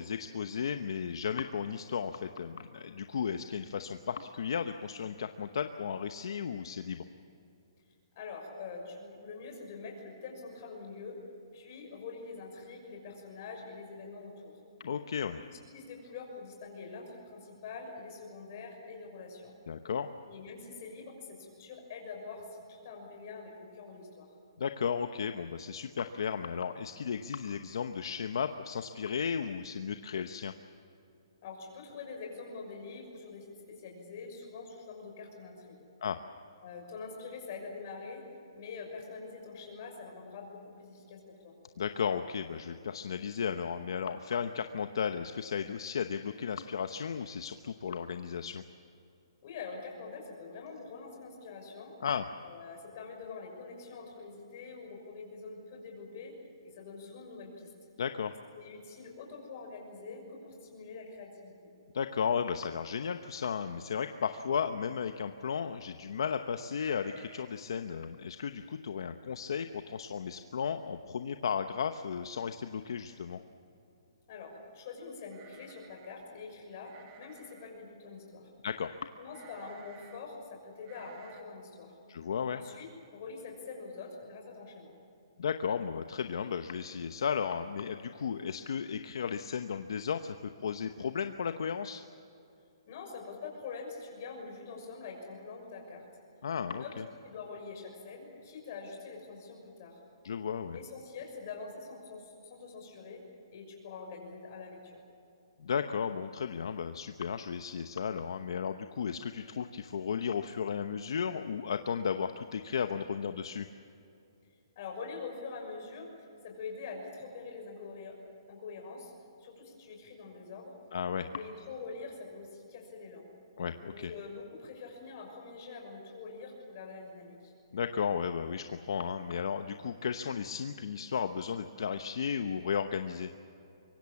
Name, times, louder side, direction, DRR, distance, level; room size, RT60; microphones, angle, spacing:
voice 1, 0.0-7.0 14.8-15.4 19.7-20.1 24.6-30.5 36.0-36.2 41.8-48.6 52.0-52.3 58.0-58.3 61.9-73.4 78.6-78.9 82.1-82.6 85.4-92.0 96.4-97.0 100.2-100.8 105.6-113.7 120.9-121.3 123.6-124.1 127.7-133.3, left 7 dB, 60° left, 8 dB, 1.0 m, -34 dB
voice 2, 8.1-11.2 11.5-14.6 15.4-19.6 20.3-24.3 31.4-35.9 36.6-41.5 49.4-51.9 52.4-56.4 56.6-57.7 58.5-61.7 74.3-78.5 79.2-82.0 82.5-84.9 92.9-96.1 96.7-96.9 97.2-100.0 100.7-103.2 103.5-105.0 114.7-116.1 116.4-118.2 118.5-119.1 119.4-120.7 121.2-123.3 123.8-127.5, left 4 dB, 35° left, 1 dB, 6.4 m, -45 dB
sound 1, 66.7-67.7 67.9-68.0 68.5-68.8 69.3-69.4 69.7-70.2 70.5-70.6 71.8-71.9 72.2-72.6 75.2-76.3 76.8-77.8 79.3-80.3 80.8-81.4, right 6 dB, 25° right, 1.5 m, -55 dB
24.5 x 24.0 x 7.2 m, 2.8 s
hypercardioid pair, 170°, 3 cm